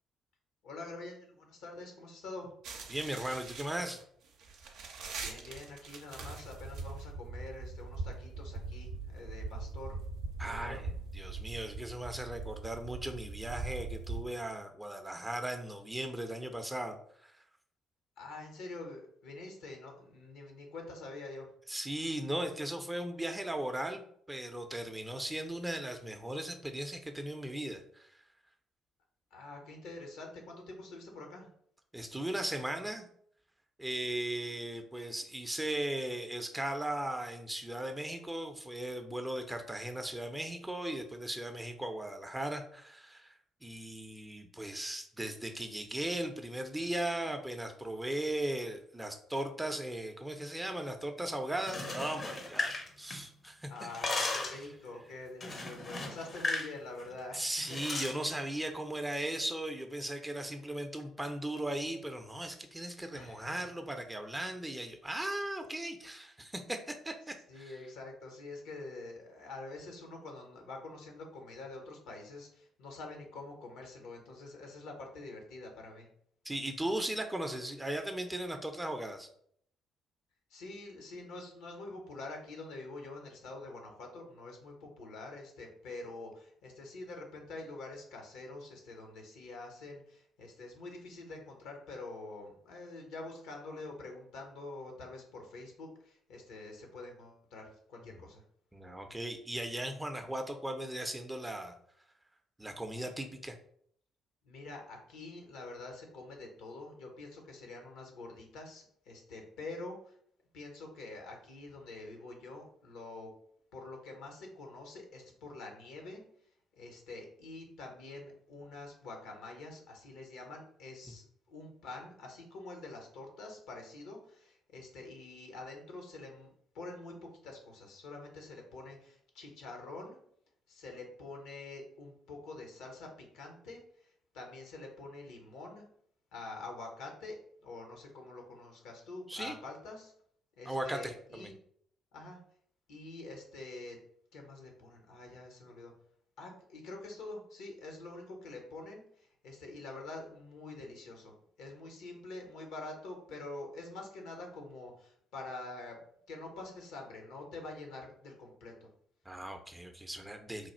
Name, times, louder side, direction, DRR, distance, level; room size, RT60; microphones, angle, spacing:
voice 1, 0.6-2.5 5.1-10.0 10.5-10.8 18.2-21.5 29.3-31.5 53.7-57.8 58.0-58.1 63.1-63.6 67.5-76.1 80.5-98.4 104.4-110.2 110.5-113.3 113.7-116.2 116.8-130.2 130.7-135.9 136.3-140.1 140.6-141.5 142.1-142.4 142.9-144.0 144.3-145.9 146.4-156.0 156.3-158.9, left 2 dB, 65° left, 2 dB, 0.9 m, -46 dB
sound 1, 2.6-14.2, right 3 dB, 65° right, 0.5 m, -42 dB
voice 2, 2.9-4.0 10.4-17.0 17.2-17.3 21.7-28.1 31.9-33.1 33.8-53.7 54.4-54.6 57.3-67.7 76.4-79.3 98.7-101.7 102.6-103.5 139.3-139.6 140.7-141.5 159.3-160.7, right 1 dB, 10° right, 5 dB, 0.5 m, -37 dB
sound 2, 51.5-53.5 53.8-54.7 55.4-56.7 57.0-57.2 57.6-58.2, left 3 dB, 40° left, 0.7 m, -36 dB
3.2 x 2.3 x 4.3 m, 0.65 s
figure-of-eight pair, 45°, 0 cm